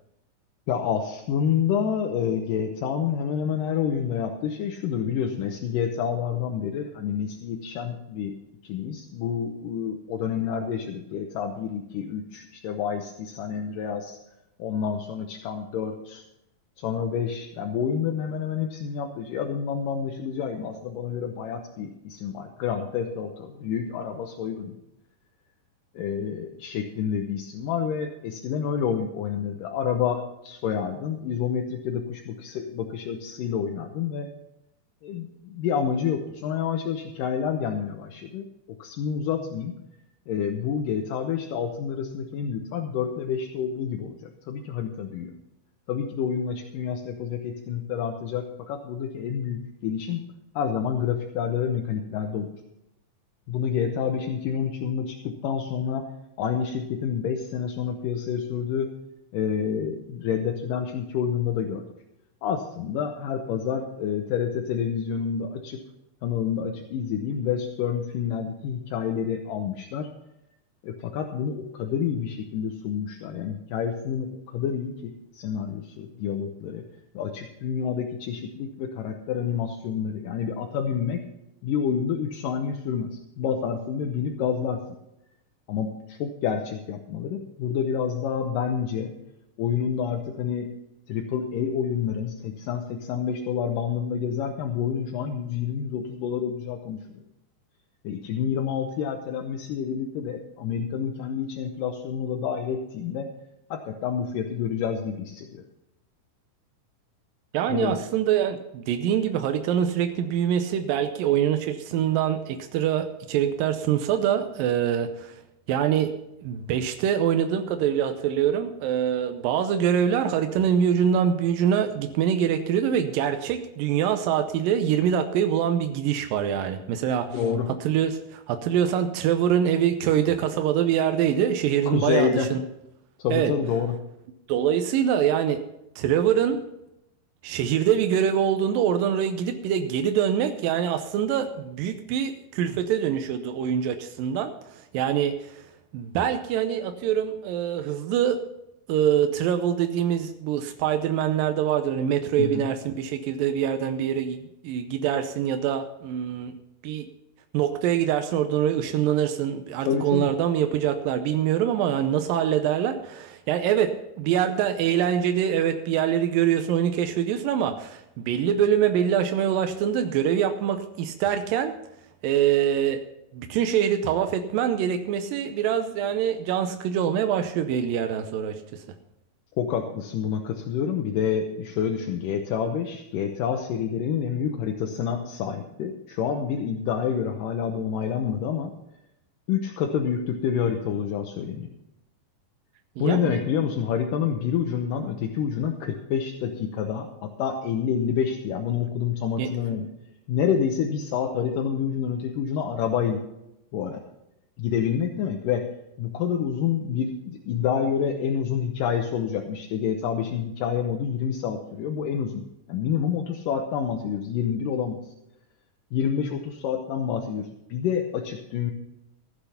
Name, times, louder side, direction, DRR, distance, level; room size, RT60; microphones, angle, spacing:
voice 1, 0.7-8.3 8.6-14.2 14.6-16.2 16.8-24.7 26.0-34.3 35.0-38.5 38.8-39.7 40.3-45.3 45.9-50.2 50.6-52.5 53.5-56.0 56.4-58.9 59.3-61.8 62.4-65.8 66.2-70.1 70.8-76.8 77.1-81.2 81.6-83.1 83.4-84.8 85.7-89.1 89.6-90.7 91.1-97.2 98.0-103.3 103.7-105.6 107.7-108.0 127.3-127.7 131.9-132.5 133.2-134.0 152.4-152.7 159.9-160.3 179.6-188.7 189.5-191.7 193.0-199.9 200.3-203.2 203.7-204.0 204.6-205.6 206.0-212.4 212.7-215.0 215.9-218.7, left 7 dB, 80° left, 3 dB, 2.5 m, -28 dB
voice 2, 107.5-115.4 115.7-116.1 116.4-127.3 127.8-132.6 133.3-133.5 134.5-135.6 136.0-136.6 137.4-145.6 145.9-148.4 148.9-156.6 156.8-157.1 157.5-171.7 172.2-173.0 173.3-178.8 193.0-193.4 199.4-199.5, right 9 dB, 85° right, 7 dB, 2.5 m, -24 dB
15.0 x 8.1 x 5.7 m, 0.84 s
omnidirectional pair, 4.0 m